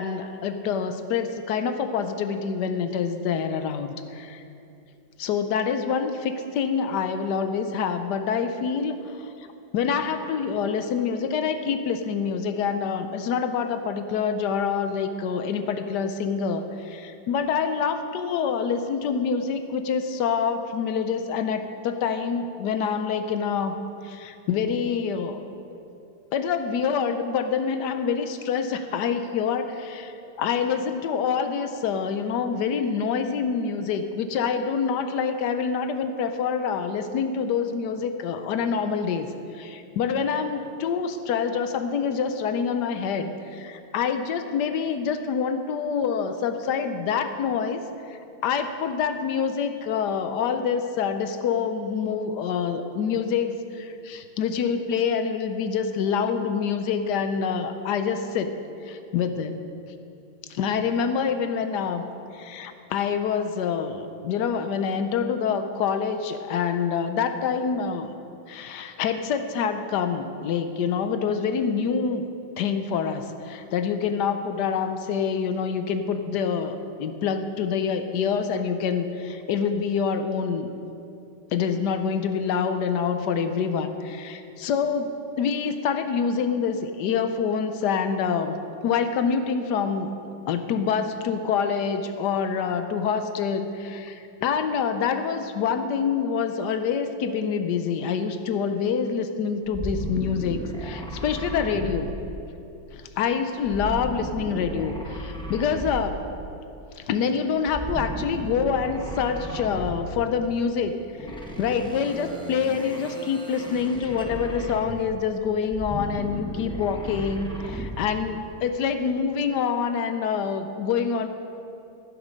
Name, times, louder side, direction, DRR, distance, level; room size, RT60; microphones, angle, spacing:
voice 1, 0.0-4.4 5.2-9.3 9.7-25.4 26.3-39.3 39.5-58.6 58.8-59.6 60.5-62.0 62.3-68.1 68.5-72.2 72.6-80.7 81.5-85.1 85.4-90.1 90.5-102.1 102.9-106.2 106.9-121.3, left 6 dB, 65° left, 8 dB, 1.2 m, -26 dB
sound 1, 99.7-102.7 103.6-106.3 107.6-110.2 111.2-115.2 115.6-118.1, equal, 5° left, 0.4 m, -35 dB
15.5 x 7.1 x 5.2 m, 2.7 s
omnidirectional pair, 2.2 m